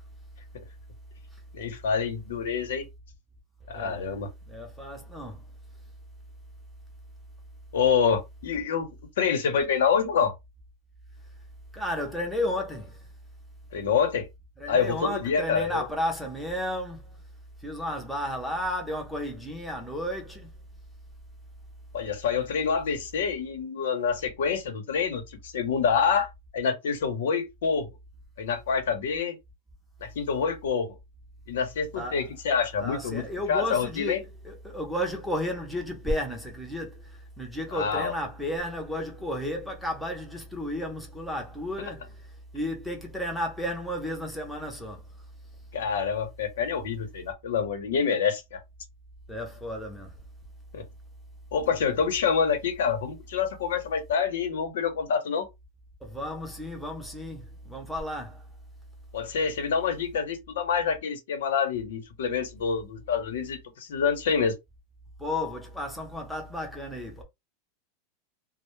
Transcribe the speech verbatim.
Nem fale, dureza, hein? Caramba. Não é fácil, não. Ô, e, e o treino, você vai treinar hoje ou não? Cara, eu treinei ontem. Treinou ontem? Ah, eu Treinei vou todo ontem, dia, treinei cara. na Eu- praça mesmo. Fiz umas barras lá, dei uma corridinha à noite. Olha só, eu treino A B C e no- na sequência do treino, tipo, segunda A, aí na terça eu vou e corro. Aí na quarta B, na quinta eu vou e corro. E na sexta eu treino. O Tá, que que você acha? tá Muito, certo. muito Eu puxado essa gosto rotina, de, hein? eu, eu gosto de correr no dia de perna, você acredita? No dia que eu treino Ah, a perna, eu gosto de correr para acabar de destruir a musculatura e ter que treinar a perna uma vez na semana só. caramba, pé- perna é horrível treinar, pelo amor, ninguém merece, cara. É foda mesmo. Ô, parceiro, estão me chamando aqui, cara. Vamos continuar essa conversa mais tarde, hein? Não vamos perder o contato, não? Vamos sim, vamos sim. Vamos falar. Pode ser, você me dá umas dicas, estuda mais naquele esquema lá de, de suplementos do- dos Estados Unidos e tô precisando disso aí mesmo. Pô, vou te passar um contato bacana aí, pô.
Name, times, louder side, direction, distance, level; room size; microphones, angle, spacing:
voice 1, 1.5-2.9 3.7-4.3 7.7-8.9 9.2-10.3 13.7-14.3 14.7-15.9 21.9-27.9 28.4-29.4 30.0-30.9 31.5-34.2 37.7-38.1 45.7-48.6 50.7-50.8 51.5-55.5 59.1-64.5, left 6 dB, 90° left, 0.8 m, -27 dB
voice 2, 3.7-4.1 4.5-5.4 11.7-13.0 14.6-17.1 17.6-20.5 32.0-32.2 32.8-42.2 42.5-45.0 49.3-50.1 56.0-58.4 65.2-67.2, left 1 dB, ahead, 0.6 m, -33 dB
2.1 x 2.0 x 3.0 m
supercardioid pair, 155°, 0 cm